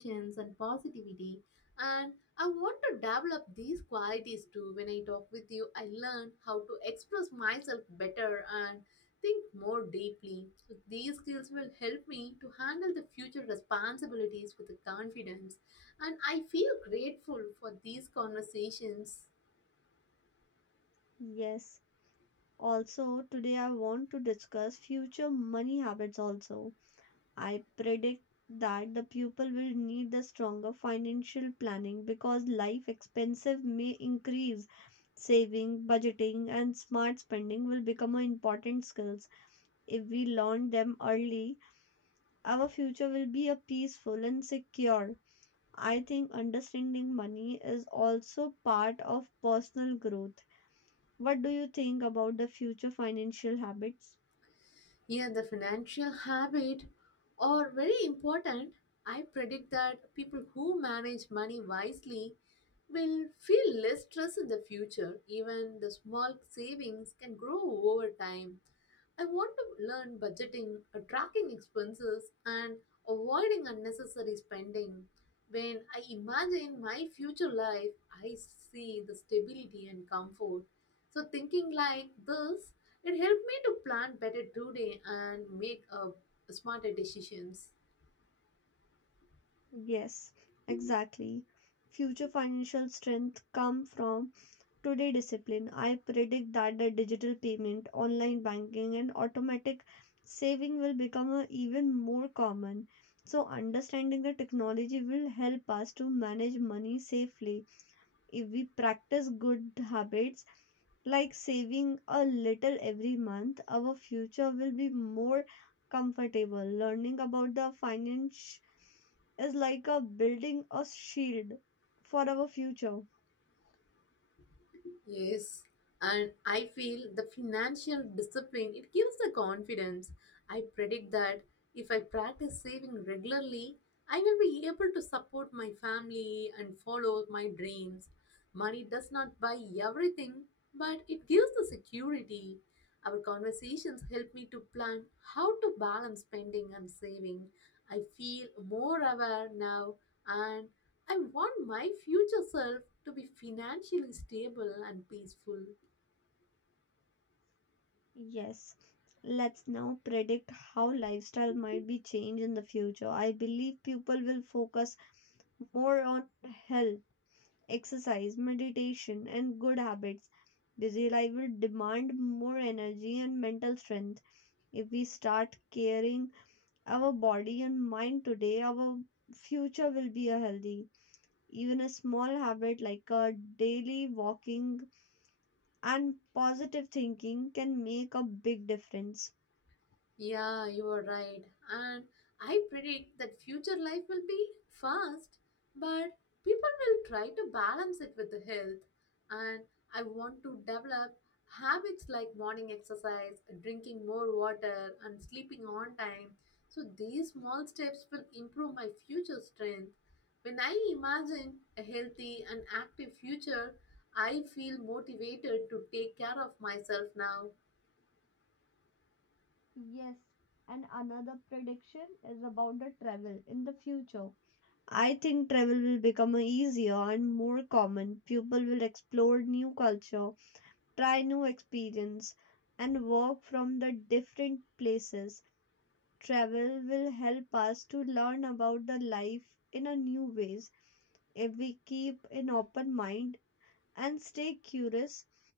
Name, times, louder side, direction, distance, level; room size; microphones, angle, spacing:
voice 1, 0.0-1.4 1.8-8.8 9.2-15.5 15.8-19.1 55.1-56.9 57.4-58.7 59.1-62.3 62.9-68.6 69.2-75.0 75.5-78.4 78.7-80.6 81.1-82.6 83.0-86.2 86.5-87.6 90.7-90.9 124.8-125.6 126.0-130.0 130.5-131.4 131.7-133.8 134.1-138.0 138.5-140.5 140.7-142.6 143.0-147.5 147.9-150.0 150.3-150.7 151.1-155.7 161.7-161.8 190.2-192.1 192.4-195.2 195.7-196.1 196.5-198.8 199.3-199.7 199.9-201.2 201.5-206.3 206.8-209.9 210.4-213.8 214.1-217.5, left 4 dB, 60° left, 0.7 m, -36 dB
voice 2, 21.2-21.7 22.6-26.7 27.4-28.2 28.5-39.5 39.9-41.7 42.4-45.1 45.8-50.3 51.2-53.9 89.7-90.3 90.7-91.4 91.9-94.5 94.8-103.0 103.3-107.9 108.3-110.6 111.1-119.0 119.4-121.6 122.1-123.0 158.2-158.7 159.2-165.3 165.7-167.0 167.7-170.4 170.8-174.4 174.7-176.4 176.9-179.0 179.4-180.8 181.5-184.9 185.8-189.3 219.8-220.2 220.7-224.3 224.9-230.7 231.0-232.3 232.8-235.4 236.2-239.4 239.7-240.7 241.4-243.4 244.0-245.2, left 4 dB, 80° left, 0.4 m, -34 dB
2.6 x 2.5 x 2.2 m
head